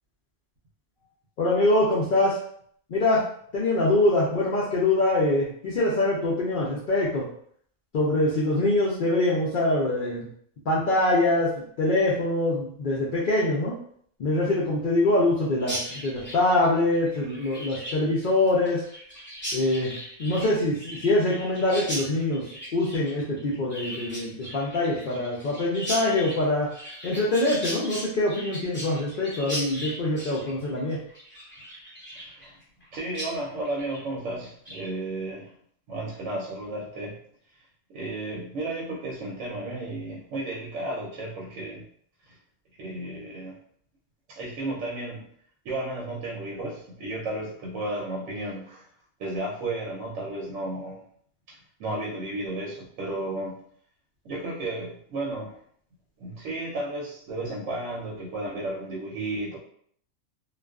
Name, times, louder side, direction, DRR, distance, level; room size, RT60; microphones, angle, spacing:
voice 1, 1.4-2.4 2.9-3.2 3.5-7.3 7.9-10.3 10.7-11.5 11.8-13.8 14.2-18.8 19.5-19.9 20.2-22.5 22.7-26.7 27.0-31.0, left 2 dB, 80° left, -6 dB, 0.4 m, -24 dB
Chirp tweet, 15.6-32.9 33.1-33.3 33.6-34.0 34.4-34.9, equal, 10° left, 0.7 m, -38 dB
voice 2, 32.2-32.6 32.9-35.5 35.9-37.2 37.9-41.8 42.3-42.4 42.8-43.6 44.3-45.2 45.6-48.8 49.2-51.0 51.5-53.6 54.2-55.6 56.2-59.6, right 2 dB, 70° right, -4 dB, 0.9 m, -33 dB
2.3 x 2.3 x 2.3 m, 0.63 s
omnidirectional pair, 1.5 m